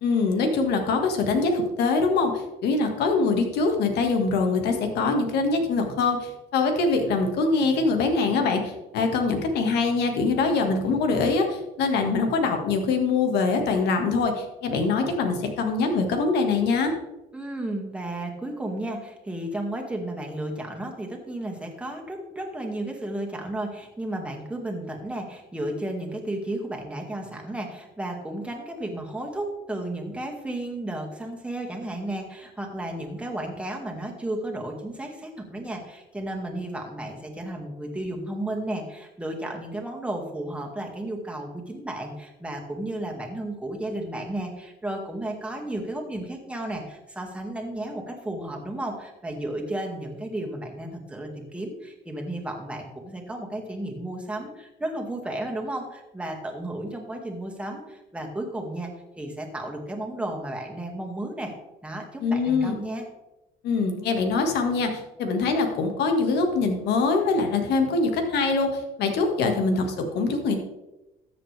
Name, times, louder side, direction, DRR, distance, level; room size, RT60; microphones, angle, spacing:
voice 1, 0.0-16.9 62.2-62.7 63.6-70.6, left 4 dB, 80° left, 4 dB, 1.9 m, -23 dB
voice 2, 17.3-58.9 59.2-61.5 61.8-63.0, right 1 dB, 5° right, 0 dB, 2.1 m, -33 dB
13.5 x 7.9 x 3.4 m, 0.99 s
cardioid pair, 110°, 17 cm